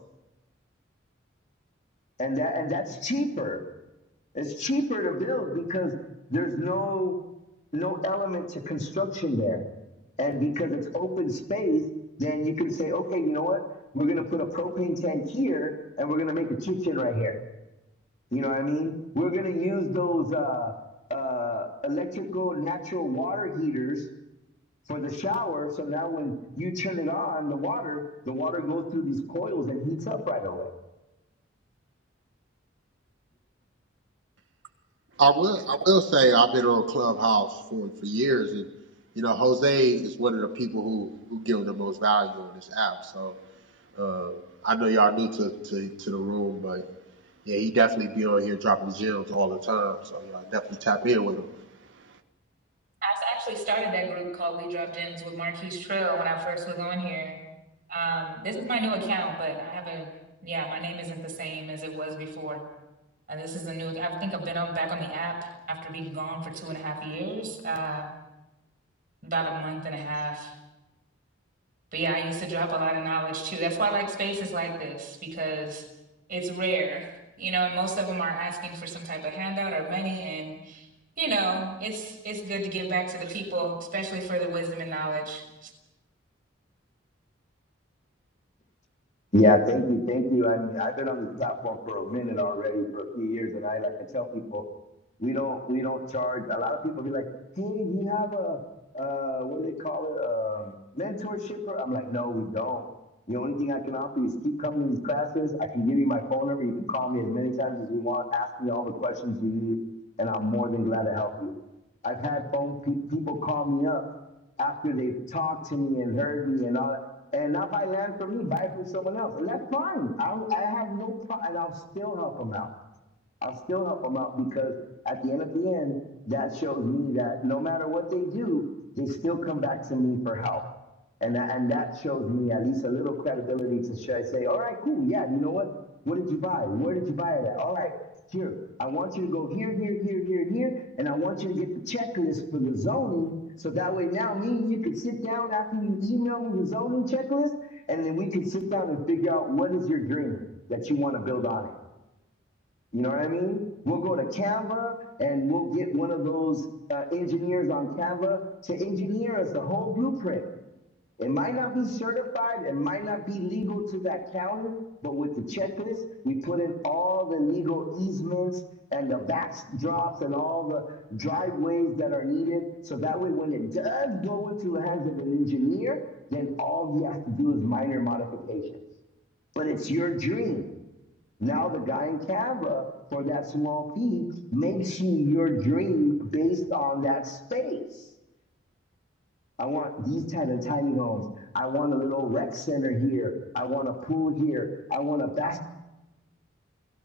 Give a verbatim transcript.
And that and that's cheaper. It's cheaper to build because there's no no element to construction there. And because it's open space, then you can say, okay, you know what? We're gonna put a propane tank here and we're gonna make a kitchen right here. You know what I mean? We're gonna use those uh, uh, electrical natural water heaters for the shower. So now when you turn it on, the water, the water goes through these coils and heats up right away. I will. I will say I've been on Clubhouse for for years, and you know, Jose is one of the people who who give the most value on this app. So uh, I know y'all new to, to to the room, but yeah, he definitely be on here dropping gems all the time. So y'all definitely tap in with him. I actually started that group called We Drop Gems with Marquise Trill when I first was on here. Um, this is my new account, but I haven't. Yeah, my name isn't the same as it was before. And this is a new, I think I've been on back on the app after being gone for two and a half years, uh, about a month and a half. But yeah, I used to drop a lot of knowledge too. That's why I like spaces like this, because it's rare. You know, and most of them are asking for some type of handout or money, and you know, it's it's good to give back to the people, especially for the wisdom and knowledge. Yeah, thank you, thank you. I mean, I've been on this platform for a minute already, for a few years, and I like to tell people, we don't we don't charge. A lot of people be like, hey, do you have a uh, what do they call it, a mentorship? I'm like, no, we don't. The only thing I can offer you is keep coming to these classes. I can give you my phone number. You can call me as many times as you want. Ask me all the questions you need, and I'm more than glad to help you. I've had phone pe- people call me up after they've talked to me and heard me and all that. And not buy land from me, buy it from someone else. And that's fine. I'll, I have no problem. And I'll still help them out. I'll still help them out because at the end of the end, that shows me that no matter what they do, they still come back to me for help. And that, and that shows me at least a little credibility to say, all right, cool. Yeah, you know what? What did you buy? Where did you buy it at? All right, here. I want you to go here, here, here, here, here. And I want you to get the checklist for the zoning. So that way now me and you can sit down after you email me the zoning checklist, and then we can sit down and figure out what is your dream that you want to build on it. You know what I mean? We'll go to Canva and we'll get one of those uh, engineers on Canva to engineer us the whole blueprint. It might not be certified, it might not be legal to that county, but with the checklist, we put in all the legal easements and the backdrops and all the driveways that are needed. So that way, when it does go into the hands of an engineer, then all he has to do is minor modifications. But it's your dream. Now the guy in Canva, for that small fee, makes you your dream based on that space. I want these kind of tiny homes. I want a little rec center here. I want a pool here. I want a basketball.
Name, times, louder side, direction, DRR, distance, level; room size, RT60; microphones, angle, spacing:
voice 1, 2.2-3.6 4.3-5.9 6.3-7.1 7.7-9.6 10.2-11.8 12.2-13.6 13.9-15.7 16.0-17.3 18.3-20.7 21.1-24.0 24.9-30.7 89.3-94.6 95.2-97.2 97.6-98.6 98.9-102.8 103.3-109.8 110.2-111.5 112.0-114.0 114.6-117.0 117.3-122.7 123.4-124.7 125.0-125.9 126.3-128.6 128.9-130.6 131.2-135.7 136.0-137.9 138.3-138.5 138.8-140.7 141.0-143.3 143.6-147.5 147.9-150.4 150.7-151.7 152.9-153.6 153.8-160.4 161.2-164.7 165.0-166.0 166.2-168.5 168.9-170.8 171.1-176.0 176.3-178.6 179.5-180.6 181.4-182.8 183.1-184.2 184.5-187.8 189.6-191.2 191.5-195.6, left 1 dB, 35° left, 3 dB, 3.1 m, -28 dB
voice 2, 35.2-38.6 39.2-43.3 44.0-46.8 47.5-51.4, right 3 dB, 80° right, 5 dB, 1.5 m, -24 dB
voice 3, 53.0-57.4 57.9-60.1 60.4-62.6 63.3-68.1 69.2-70.5 71.9-75.8 76.3-77.1 77.4-80.9 81.2-85.7, right 2 dB, 45° right, 3 dB, 6.2 m, -30 dB
29.5 x 18.5 x 6.0 m, 0.96 s
head